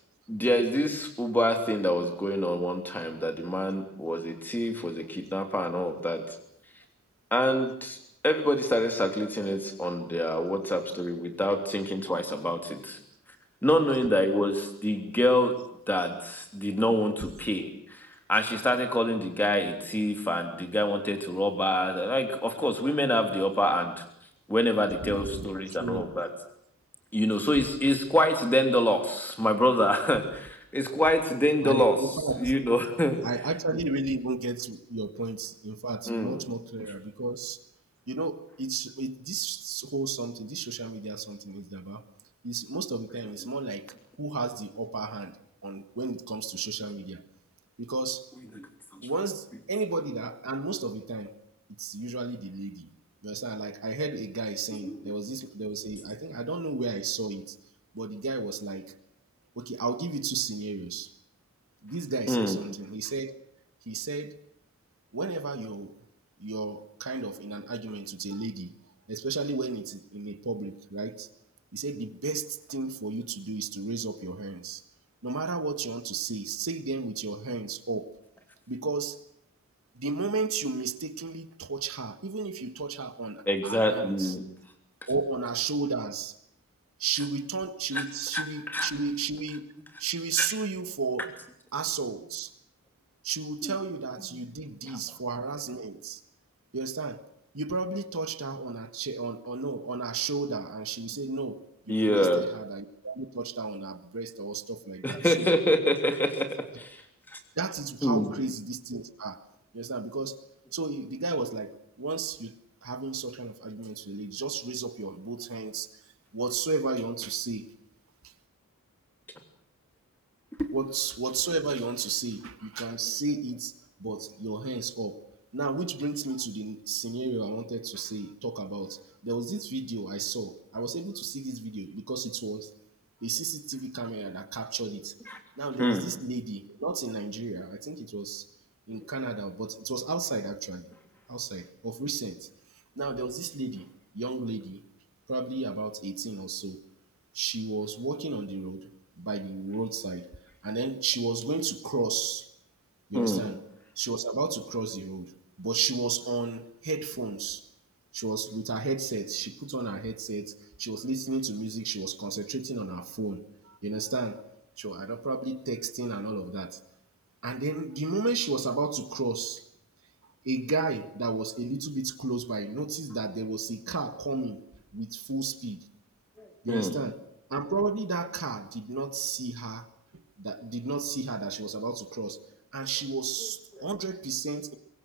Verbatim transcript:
There is this Uber thing that was going on one time that the man was a thief, was a kidnapper, and all of that. And everybody started circulating it on their WhatsApp story without thinking twice about it. Not knowing that it was the girl that did not want to pay. And she started calling the guy a thief, and the guy wanted to rob her. Like, of course, women have the upper hand whenever they tell stories and all of that. You know, so it's, it's quite dangerous, my brother. It's quite I, in dangerous, fact, you know. I actually really even get to your point. In fact, much more clearer because you know it's it, this whole something, this social media something is about. Is most of the time it's more like who has the upper hand on when it comes to social media, because once anybody that and most of the time it's usually the lady. You understand? Like I heard a guy saying there was this there was a I think I don't know where I saw it, but the guy was like, okay, I'll give you two scenarios. This guy said Mm, something. He said, he said, whenever you're you're kind of in an argument with a lady, especially when it's in a public, right? He said the best thing for you to do is to raise up your hands. No matter what you want to say, say them with your hands up. Because the moment you mistakenly touch her, even if you touch her on her hands exactly. or on her shoulders, she will turn she will she will she will she will she will sue you for assault. She will tell you that you did this for harassment. You understand? You probably touched her on her che- on, on no on her shoulder, and she will say no. You molested Yeah. her, that you touched her on her breast or stuff like that. So that is how crazy these things are. You understand? Because so he- the guy was like, once you having such kind of arguments with a lady, just raise up your both hands, whatsoever you want to say, what whatsoever you want to say, you can say it, but your hands up. Now, which brings me to the scenario I wanted to say talk about. There was this video I saw. I was able to see this video because it was a C C T V camera that captured it. Now there was this lady, not in Nigeria, I think it was in Canada, but it was outside actually, outside of recent. Now there was this lady, young lady, probably about eighteen or so. She was walking on the road by the roadside, and then she was going to cross. You understand? She was about to cross the road, but she was on headphones. She was with her headset. She put on her headset. She was listening to music. She was concentrating on her phone. You understand? She was probably texting and all of that. And then the moment she was about to cross, a guy that was a little bit close by noticed that there was a car coming with full speed. You understand? And probably that car did not see her, that did not see her that she was about to cross, and she was hundred percent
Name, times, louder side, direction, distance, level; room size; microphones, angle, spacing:
voice 1, 0.3-6.4 7.3-8.0 8.2-13.0 13.6-15.5 15.9-24.0 24.5-26.3 27.1-32.0 32.4-33.2 36.1-36.4 48.9-49.1 54.8-55.0 62.3-62.6 83.5-84.4 87.9-88.0 88.3-88.9 90.4-90.5 93.6-93.8 101.9-102.4 105.0-107.0 107.3-107.4 108.0-108.3 135.3-135.4 135.8-136.0 153.1-153.4 176.4-176.9 183.4-183.8, equal, 10° left, 3.2 m, -26 dB
voice 2, 25.0-25.5 25.8-26.1 27.6-27.7 31.6-32.6 33.2-37.6 38.1-42.0 42.4-45.4 45.6-47.2 47.8-48.2 49.0-51.4 51.8-52.9 53.2-57.6 57.9-58.9 59.6-61.1 61.8-63.3 63.9-64.3 65.1-65.9 66.4-68.7 69.1-71.3 71.7-74.8 75.2-78.2 78.7-79.2 79.9-84.3 85.1-86.3 87.0-89.7 90.0-91.3 91.7-92.5 93.2-96.2 96.7-97.3 97.5-105.4 107.5-109.4 109.7-110.4 110.7-112.6 112.8-115.9 116.3-117.7 118.2-118.3 120.7-123.7 124.0-125.2 125.5-132.7 133.2-135.1 135.6-138.4 138.9-140.9 141.3-142.5 143.0-144.8 145.3-146.8 147.3-148.9 149.2-150.3 150.6-152.5 153.1-153.6 154.0-157.6 158.1-164.4 164.8-166.8 167.4-169.6 170.4-174.6 174.9-175.8 176.6-177.2 177.5-179.9 180.1-182.4 182.7-184.8, right 4 dB, 65° right, 1.6 m, -33 dB
24.0 x 22.0 x 7.9 m
head